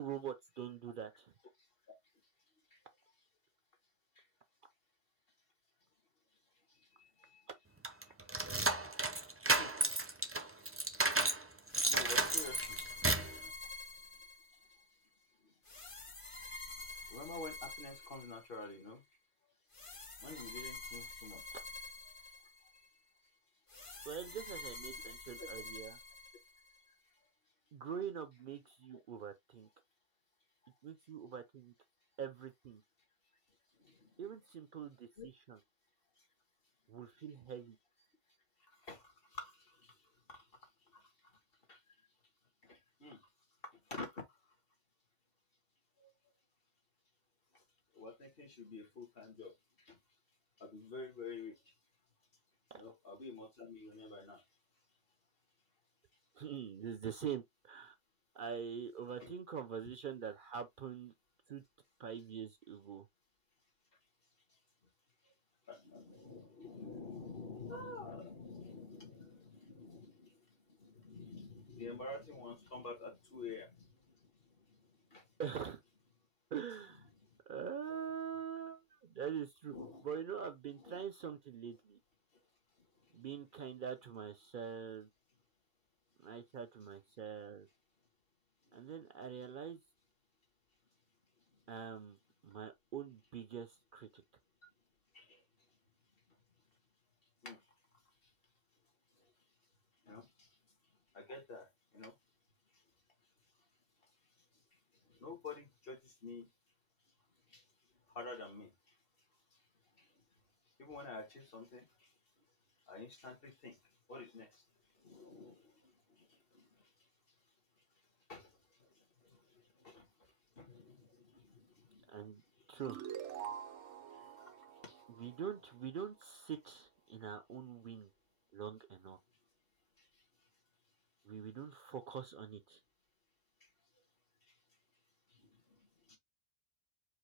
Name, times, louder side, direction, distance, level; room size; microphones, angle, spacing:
voice 1, 0.0-1.3 24.1-26.0 27.7-29.7 30.8-31.7 32.2-32.8 34.2-35.6 36.9-37.8 56.4-57.9 58.3-61.1 61.5-61.6 62.0-63.1 75.4-75.8 76.5-77.1 77.5-79.7 80.0-82.0 83.1-85.1 86.2-87.7 88.7-89.8 91.7-92.2 92.4-94.2 122.1-122.4 122.7-123.1 125.2-128.1 128.5-129.2 131.2-132.8, right 8 dB, 55° right, 0.7 m, -44 dB
sound 1, 7.8-11.4 11.7-13.3, right 2 dB, 15° right, 0.5 m, -32 dB
sound 2, 11.7-14.8 15.7-18.8 19.7-22.9 23.7-26.8, left 2 dB, 30° left, 1.0 m, -49 dB
voice 2, 11.9-12.8 17.1-19.0 20.2-21.4 25.4-25.5 35.2-35.3 38.9-39.0 39.3-39.5 41.7-41.8 42.6-43.2 43.9-44.2 48.0-49.5 49.9-50.0 50.6-51.5 52.8-54.4 59.2-59.3 65.7-70.3 70.8-73.7 75.1-75.2 77.9-78.0 79.7-80.1 80.8-81.0 95.1-95.2 97.4-97.6 100.1-100.3 101.1-101.6 101.9-102.1 105.2-106.5 108.1-108.7 110.8-111.8 112.9-113.7 114.1-114.5 115.0-115.6 118.3-118.5 119.8-120.0 120.6-121.1 121.3-122.0 124.4-124.5 124.8-124.9 136.1-136.2, left 3 dB, 55° left, 1.7 m, -48 dB
sound 3, 122.8-126.1, right 9 dB, 85° right, 0.9 m, -47 dB
4.9 x 2.4 x 4.5 m
omnidirectional pair, 1.2 m